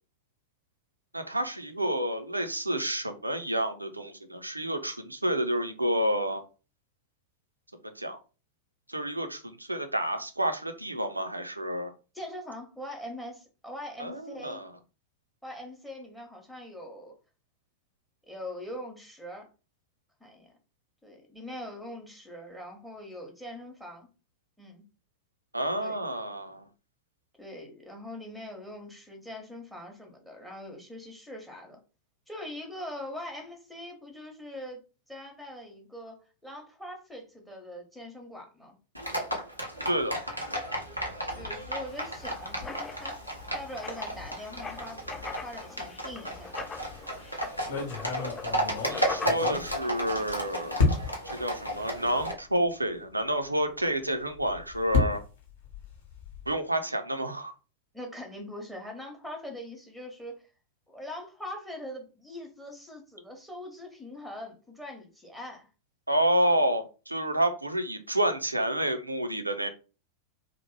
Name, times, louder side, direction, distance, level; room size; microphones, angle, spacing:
voice 1, 1.1-6.4 8.0-8.2 8.9-11.9 14.0-14.7 25.5-26.7 39.9-40.2 48.9-51.0 51.3-55.2 56.5-57.5 66.1-69.7, right 1 dB, 85° right, 0.4 m, -29 dB
voice 2, 12.1-14.6 15.4-17.1 18.3-19.5 20.2-20.5 21.0-24.1 24.6-24.8 25.8-25.9 27.4-31.8 32.3-34.8 35.1-38.8 41.3-43.2 43.5-46.6 48.8-49.1 57.9-60.3 60.9-65.7, left 1 dB, ahead, 0.8 m, -42 dB
Livestock farm animals working animals, 38.9-52.3, right 1 dB, 90° left, 0.7 m, -34 dB
Writing, 41.9-52.3, left 4 dB, 20° left, 0.3 m, -43 dB
sound 1, 46.8-47.0 47.6-50.3 50.8-51.3 52.1-52.2 52.5-52.6 54.2-56.6, left 4 dB, 65° left, 0.9 m, -30 dB
2.9 x 2.0 x 3.0 m
figure-of-eight pair, 90°, 0 cm